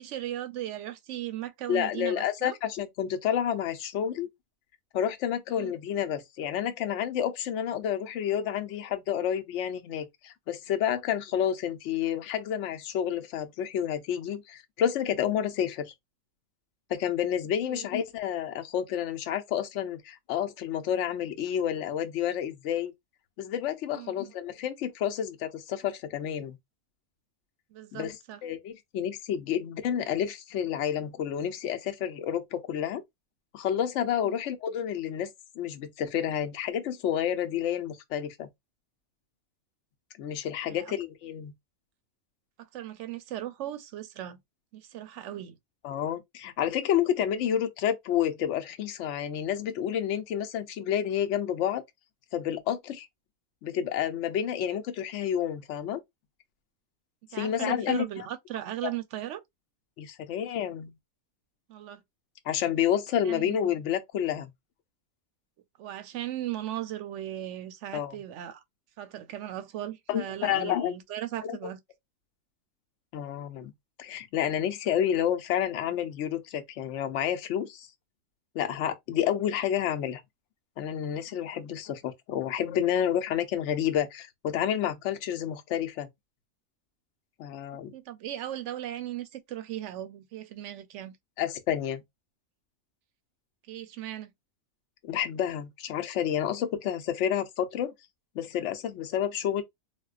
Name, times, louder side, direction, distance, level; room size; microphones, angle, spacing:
voice 1, 0.0-2.5 5.5-5.7 17.7-17.9 23.9-24.3 27.7-28.4 40.7-40.9 42.6-44.4 44.7-45.6 57.3-59.4 61.7-62.0 63.2-63.7 65.8-68.6 69.0-71.8 87.9-91.2 93.7-94.3, right 12 dB, 70° right, 0.8 m, -37 dB
voice 2, 1.7-4.3 4.9-15.9 16.9-22.9 23.4-26.6 27.9-28.2 28.4-33.0 33.5-35.3 35.6-38.5 40.2-41.5 45.8-51.8 52.3-53.1 53.6-56.0 57.3-58.0 58.8-58.9 60.0-60.9 62.5-64.5 67.9-68.2 70.1-70.9 71.4-71.6 73.1-73.7 74.0-77.9 78.5-80.2 80.8-86.1 87.4-87.9 91.4-92.0 95.0-97.9 98.3-99.6, left 9 dB, 65° left, 0.9 m, -29 dB
4.2 x 2.1 x 2.4 m
omnidirectional pair, 1.4 m